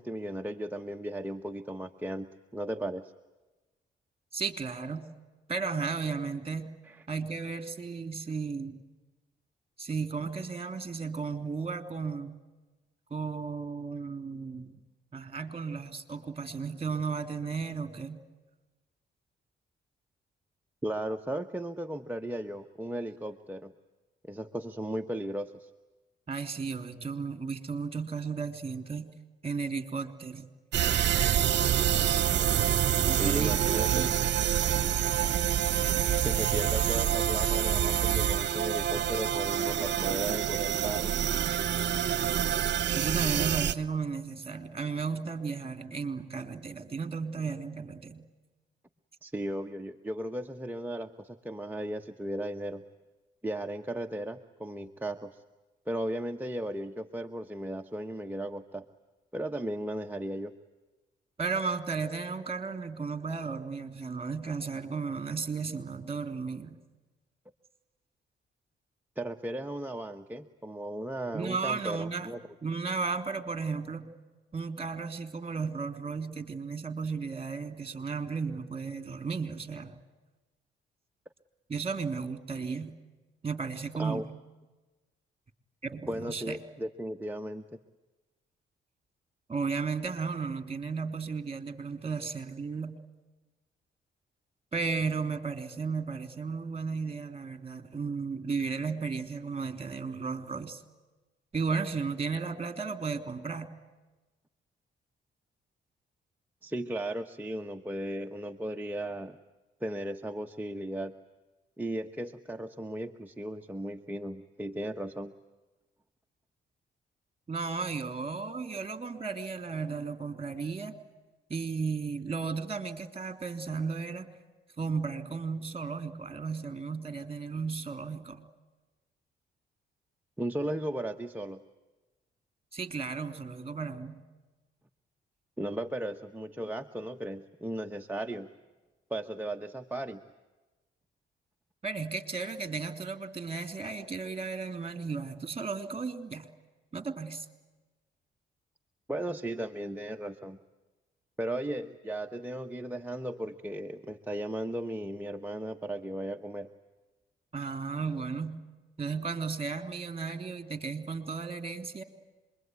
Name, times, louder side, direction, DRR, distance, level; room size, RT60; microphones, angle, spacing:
voice 1, 0.0-3.1 6.9-7.0 20.8-23.7 24.2-25.7 33.1-34.1 36.2-41.1 49.2-52.8 53.4-55.4 55.9-58.8 59.3-60.5 69.2-72.4 84.0-84.2 86.1-87.6 106.6-109.4 109.8-111.1 111.8-115.3 130.4-131.6 135.6-138.5 139.1-140.2 149.1-150.6 151.4-156.7, right 1 dB, 10° right, 4 dB, 1.2 m, -36 dB
voice 2, 4.3-5.1 5.5-6.7 7.1-8.8 9.8-12.3 13.1-14.8 15.1-18.2 26.3-29.1 29.4-30.5 33.0-33.6 33.9-34.1 42.9-48.2 61.4-66.8 71.3-72.3 72.6-74.1 74.5-80.0 81.7-82.9 83.4-84.2 85.8-86.6 89.5-93.0 94.7-100.8 101.5-103.7 117.5-120.9 121.5-124.3 124.8-128.4 132.7-134.2 141.8-146.4 146.9-147.4 157.5-158.6 159.0-162.0, right 5 dB, 30° right, 9 dB, 3.4 m, -34 dB
sound 1, 30.7-43.7, right 10 dB, 65° right, 1.0 m, -27 dB
27.0 x 22.5 x 9.6 m, 1.2 s
cardioid pair, 65°, 20 cm